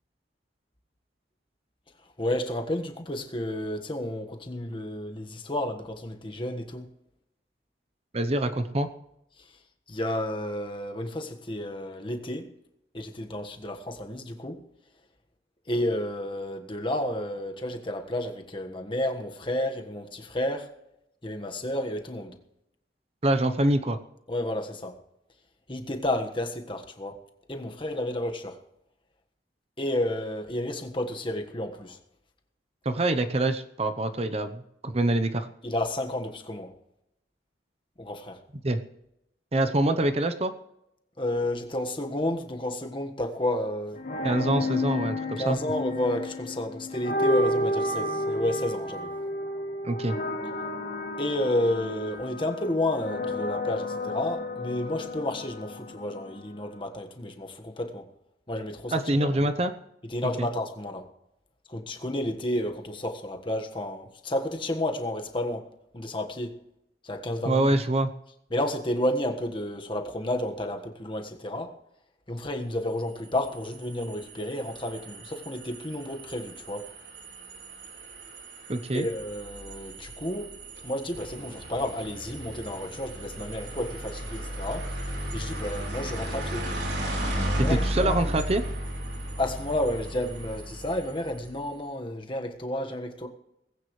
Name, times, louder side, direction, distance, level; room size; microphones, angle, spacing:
voice 1, 2.2-6.9 9.9-12.5 12.9-14.6 15.7-20.7 21.2-22.4 24.3-25.0 25.7-27.2 27.5-28.6 29.8-32.0 35.6-36.7 38.0-38.4 41.2-44.0 45.4-49.1 51.2-58.0 58.5-59.5 60.1-61.1 61.7-66.5 67.0-67.7 68.5-71.7 72.3-76.9 78.9-80.5 80.8-84.9 85.3-86.7 87.5-88.4 89.4-93.3, left 1 dB, 30° left, 1.5 m, -31 dB
voice 2, 8.1-8.9 23.2-24.0 32.8-35.5 38.6-38.8 39.5-40.5 44.2-45.6 49.8-50.2 58.9-59.7 60.4-60.5 67.4-68.1 78.7-79.1 87.6-88.6, right 1 dB, 35° right, 0.8 m, -25 dB
sound 1, 43.9-56.9, left 1 dB, 45° left, 1.5 m, -31 dB
sound 2, 73.1-91.6, right 1 dB, 90° right, 4.2 m, -35 dB
19.0 x 16.0 x 3.2 m
head